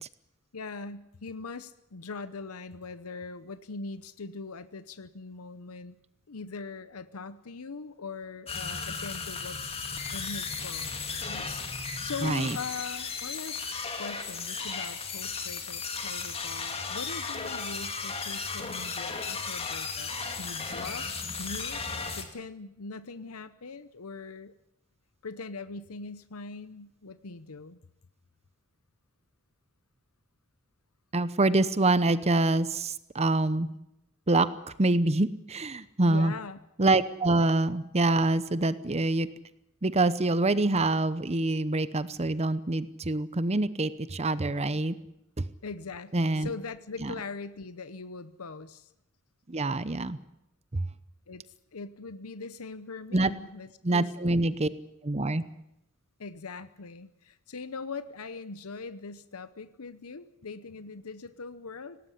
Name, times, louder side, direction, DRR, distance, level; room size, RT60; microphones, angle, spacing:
voice 1, 0.5-6.0 6.3-9.7 10.1-11.5 12.0-13.6 14.0-21.1 21.4-21.8 22.1-24.5 25.2-27.8 36.0-36.6 45.6-48.9 51.3-54.1 56.2-62.1, left 4 dB, 85° left, 14 dB, 0.9 m, -41 dB
sound 1, 8.5-22.2, left 4 dB, 30° left, 2.4 m, -35 dB
voice 2, 12.2-12.6 31.1-33.7 34.3-34.5 34.8-36.3 36.8-39.3 39.8-45.0 45.4-45.5 46.1-46.5 47.0-47.1 49.5-50.2 50.7-50.9 53.1-53.3 53.8-54.7 55.0-55.4, right 2 dB, 30° right, 15 dB, 0.8 m, -25 dB
18.5 x 18.0 x 9.9 m, 0.84 s
head